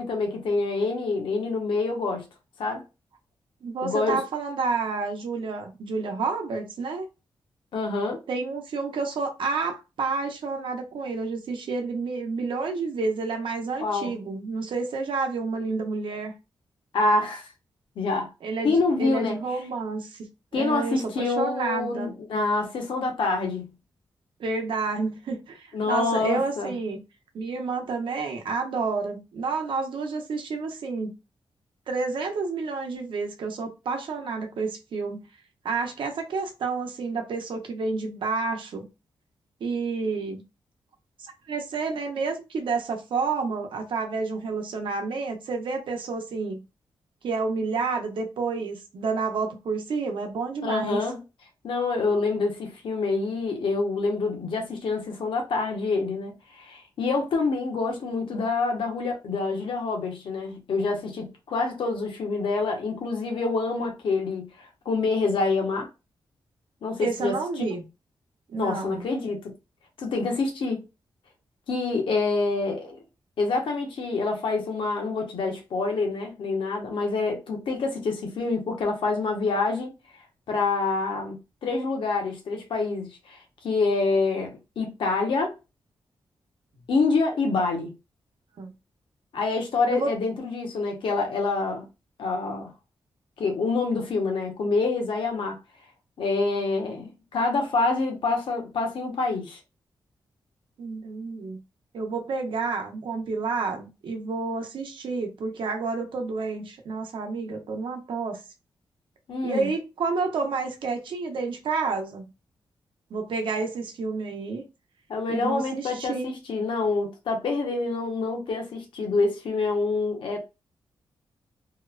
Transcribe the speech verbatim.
também que tenha N, N no meio eu gosto, sabe? Você Gosto. tava falando da Julia, Julia Roberts, né? Aham. Tem um filme que eu sou apaixonada com ele. Eu já assisti ele mi- milhões de vezes. Ele é mais Qual? antigo. Não sei se você já viu Uma Linda Mulher. Ah, já. Ele é Quem de, não ele viu, é de né? romance. Quem não É, eu sou assistiu apaixonada. na sessão da tarde? Verdade. Nossa, eu Nossa. assim, minha irmã também adora. Nó- Nós duas já assistimos assim trezentos milhões de vezes, que eu sou apaixonada com esse filme. Acho que essa questão assim da pessoa que vem de baixo e você crescer, né? Mesmo que dessa forma, através de um relacionamento, você vê a pessoa assim que é humilhada, depois dando a volta por cima, é bom demais. Aham. Não, eu lembro desse filme aí, eu lembro de assistir na sessão da tarde ele, né? E eu também gosto muito da, da, Julia, da Julia Roberts, né? Eu já assisti quase todos os filmes dela, inclusive eu amo aquele Comer, Rezar e Amar. Não sei se Esse você eu já não assistiu. vi. Nossa, não Não. acredito. Tu tem que assistir. Que é exatamente, ela faz uma, não vou te dar spoiler, né, nem nada, mas é, tu tem que assistir esse filme porque ela faz uma viagem para três lugares, três países, que é Itália, Índia e Bali. Aí a história Eu é vou. dentro disso, né, que ela, ela, ah, que o nome do filme, né, Comer, Rezar e Amar. É, cada fase passa, passa em um país. Entendi. Eu vou pegar um compilado e vou assistir, porque agora eu tô doente. Nossa, amiga, eu tô numa tosse. E Hum, aí, como eu tô mais quietinha dentro de casa, vou pegar esses filmes aí é o e melhor vou momento para te assistir. assistir. Não, tu tá perdendo em não, não ter assistido. Esse filme é um, é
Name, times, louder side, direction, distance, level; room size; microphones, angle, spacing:
voice 1, 0.0-2.2 2.6-2.8 3.8-4.2 7.7-8.2 13.8-14.1 16.9-17.5 18.0-18.3 18.6-19.4 20.5-23.7 25.7-26.7 50.6-51.2 51.6-65.9 66.8-67.6 68.6-69.5 70.0-70.8 71.7-73.0 73.4-79.9 80.5-85.5 86.9-87.9 89.3-91.8 92.2-92.7 93.4-95.6 96.2-99.6 109.3-109.7 115.1-120.4, left 3 dB, 80° left, 0.7 m, -26 dB
voice 2, 3.6-7.1 8.3-16.3 18.4-22.1 24.4-27.0 27.3-31.1 31.9-35.2 35.6-38.9 39.6-40.4 41.5-46.6 47.2-51.0 67.0-67.8 68.5-69.0 88.6-88.7 89.9-90.1 100.8-101.6 101.9-108.4 109.4-112.2 113.1-114.6 115.3-116.3, right 4 dB, 75° right, 0.7 m, -30 dB
2.8 x 2.0 x 2.4 m
wide cardioid pair, 160°, 9 cm